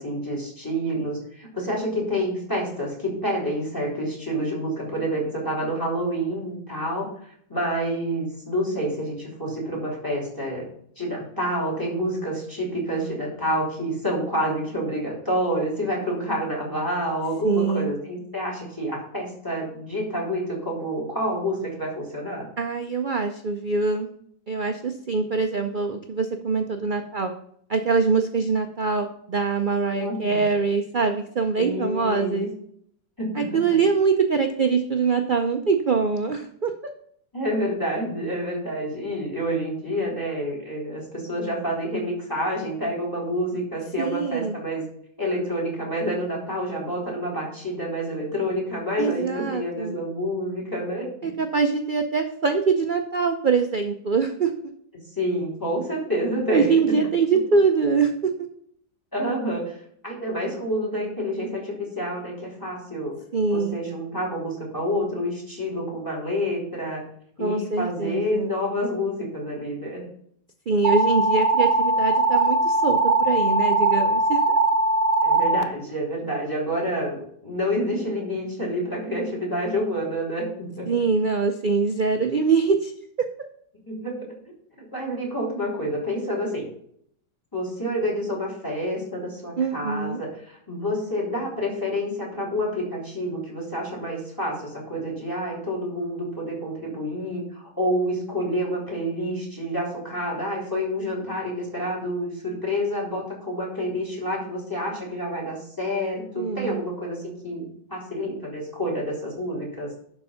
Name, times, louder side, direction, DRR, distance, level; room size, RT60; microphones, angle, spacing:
voice 1, 0.0-7.1 7.5-10.6 11.0-22.5 30.0-30.5 31.6-32.5 33.2-33.5 37.3-44.8 45.2-51.1 55.2-56.7 59.1-59.7 60.0-63.2 63.5-67.0 67.4-70.0 75.2-80.5 80.8-80.9 83.9-84.2 84.8-86.6 87.5-109.9, equal, 10° left, -2 dB, 3.4 m, -28 dB
voice 2, 17.4-17.9 22.6-24.1 24.5-27.3 27.7-32.5 33.3-36.7 44.0-44.6 49.0-50.0 51.2-54.5 56.5-58.3 63.3-63.8 67.4-68.5 70.7-74.6 80.9-82.9 89.6-90.2 106.4-106.8, right 4 dB, 85° right, 5 dB, 0.4 m, -23 dB
sound 1, 70.8-75.6, right 2 dB, 65° right, 1.0 m, -20 dB
11.5 x 4.7 x 5.6 m, 0.66 s
omnidirectional pair, 1.9 m